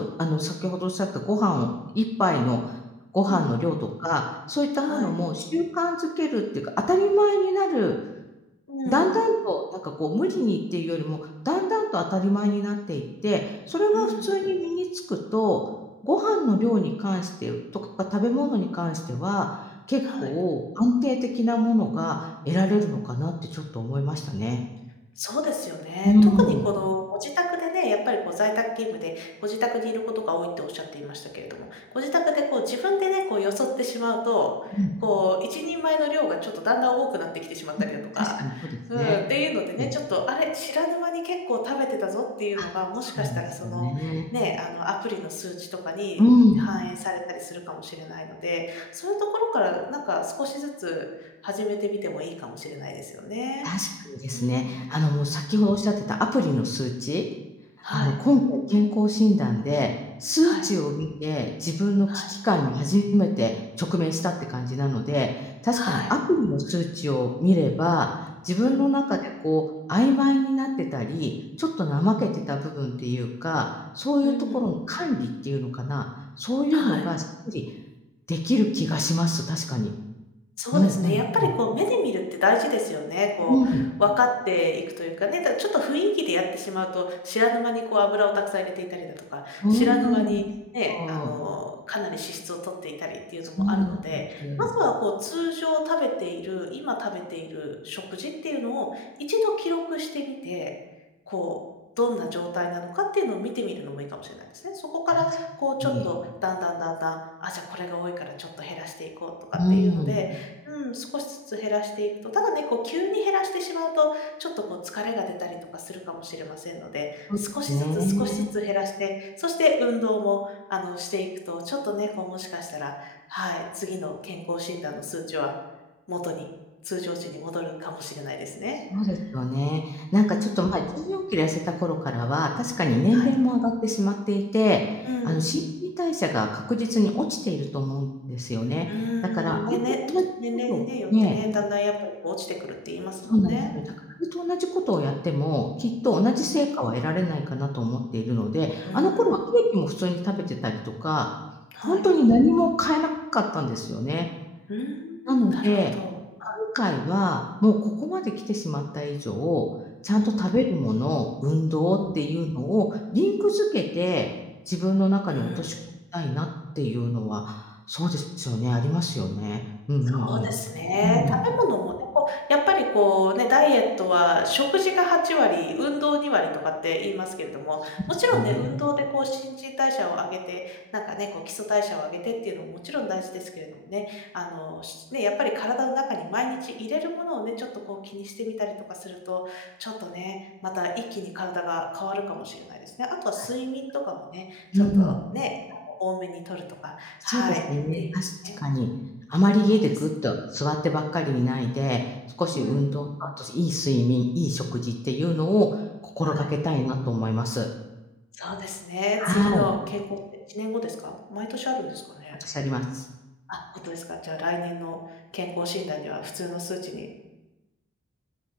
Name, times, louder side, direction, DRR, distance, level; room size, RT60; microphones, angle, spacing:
voice 1, 0.0-2.8 3.1-6.6 6.9-7.9 8.9-15.6 16.0-17.6 18.1-24.6 26.0-26.6 34.8-34.9 38.1-38.5 38.9-39.2 39.8-39.9 42.6-42.7 43.2-44.2 46.2-46.6 53.6-57.3 57.9-59.9 60.2-68.1 68.4-69.6 69.9-71.3 71.6-73.7 73.9-76.1 76.4-77.6 78.3-79.9 80.7-81.5 83.5-83.8 89.6-90.4 90.9-91.3 93.6-94.0 94.4-94.7 105.8-106.0 109.5-110.2 117.3-117.4 117.7-118.5 128.9-139.1 139.3-139.8 140.0-140.2 140.7-140.8 141.1-141.3 143.3-143.8 144.3-151.3 151.8-154.3 155.3-155.9 156.6-159.7 160.0-164.3 164.7-165.7 166.1-166.5 166.8-169.6 169.9-170.5 171.0-171.4 178.3-178.6 194.7-195.1 197.3-198.9 199.3-207.7 209.2-209.6 212.4-213.1, left 1 dB, 15° left, 3 dB, 0.4 m, -24 dB
voice 2, 8.7-9.1 13.9-14.2 20.0-20.3 25.2-26.1 26.4-46.2 46.6-53.7 54.3-54.8 55.2-55.3 57.8-58.1 60.4-60.6 62.1-62.3 65.7-66.1 68.6-68.8 74.2-74.6 76.7-77.1 80.6-83.6 84.0-90.4 90.7-100.7 101.3-101.6 102.0-125.5 126.1-126.5 126.9-128.8 130.2-130.8 133.1-133.3 135.0-135.4 138.9-140.0 140.4-143.7 146.3-146.5 148.8-149.2 151.7-152.0 154.7-156.1 156.4-156.6 160.1-160.3 162.0-162.1 165.3-165.8 170.1-188.7 189.0-190.4 190.6-194.6 195.0-197.6 198.0-198.2 198.4-198.6 202.5-202.8 206.2-206.5 208.4-210.2 210.5-212.4 213.5-215.0 215.3-217.1, left 3 dB, 75° left, 4 dB, 0.8 m, -27 dB
7.1 x 6.9 x 2.9 m, 0.99 s
head